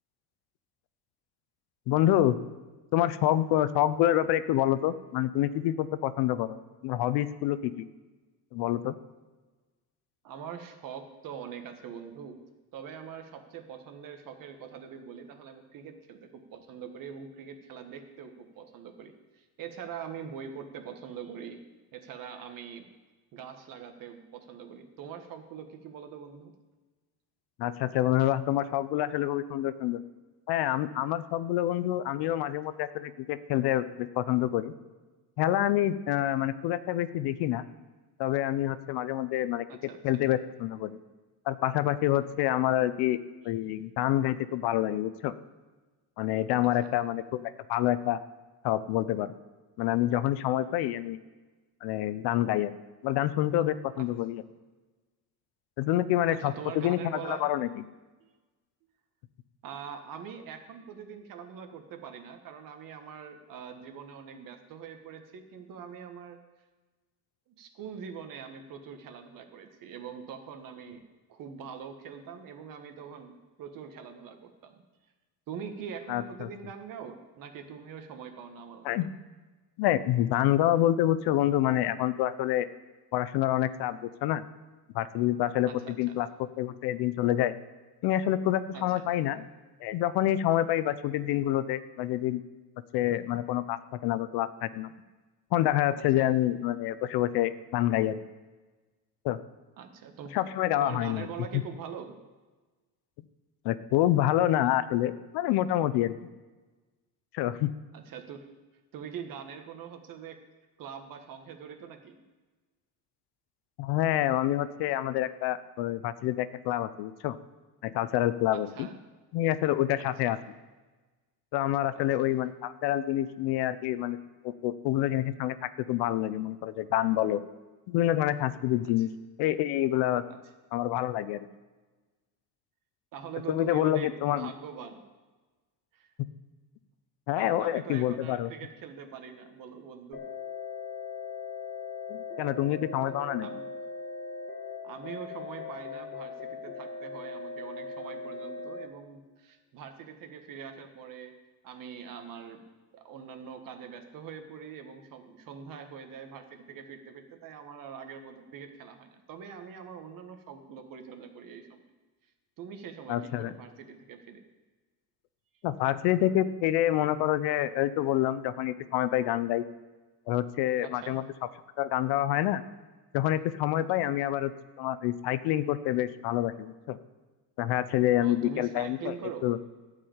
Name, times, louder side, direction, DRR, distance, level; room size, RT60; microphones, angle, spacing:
voice 1, 1.9-2.4 2.9-6.6 6.8-7.9 8.5-8.9 27.6-30.0 30.5-34.7 35.4-37.6 38.2-39.6 40.0-41.0 41.5-43.2 43.4-45.3 46.2-48.2 48.6-49.3 49.8-51.2 51.8-52.7 53.0-54.4 55.8-57.8 76.1-76.5 78.8-79.1 79.8-82.7 83.1-84.4 84.9-87.5 88.0-89.4 89.8-92.4 92.9-94.9 95.5-98.2 99.2-99.4 100.3-101.3 101.5-101.6 103.6-106.1 107.3-107.7 113.8-117.4 117.8-118.9 119.3-120.4 121.5-124.2 124.4-127.4 127.9-129.1 129.4-130.2 130.7-131.4 133.5-134.5 137.3-138.5 142.1-143.5 163.1-163.5 165.6-169.6 170.3-171.2 171.8-172.6 173.1-174.5 174.8-177.0 177.6-179.1 179.4-179.6, left 13 dB, 85° left, 15 dB, 0.7 m, -27 dB
voice 2, 10.2-12.4 12.7-21.6 21.9-22.9 23.3-26.5 39.7-40.0 46.6-46.7 54.0-54.1 56.3-57.5 58.2-58.3 59.6-66.4 67.5-71.0 71.3-74.8 75.5-79.1 85.7-86.0 88.7-89.1 96.0-96.3 99.8-100.4 100.8-102.1 107.9-108.5 108.9-110.4 110.8-112.2 118.5-119.0 121.9-122.0 129.0-129.1 130.3-130.4 133.1-135.0 135.9-136.1 137.3-140.3 143.4-143.7 144.8-151.3 151.6-152.6 152.9-161.9 162.6-164.4 170.8-171.2 178.2-179.5, right 7 dB, 60° right, 6 dB, 1.4 m, -43 dB
sound 1, 140.1-148.9, left 4 dB, 30° left, 1.4 m, -39 dB
12.0 x 4.9 x 8.7 m, 1.3 s
cardioid pair, 150°, 38 cm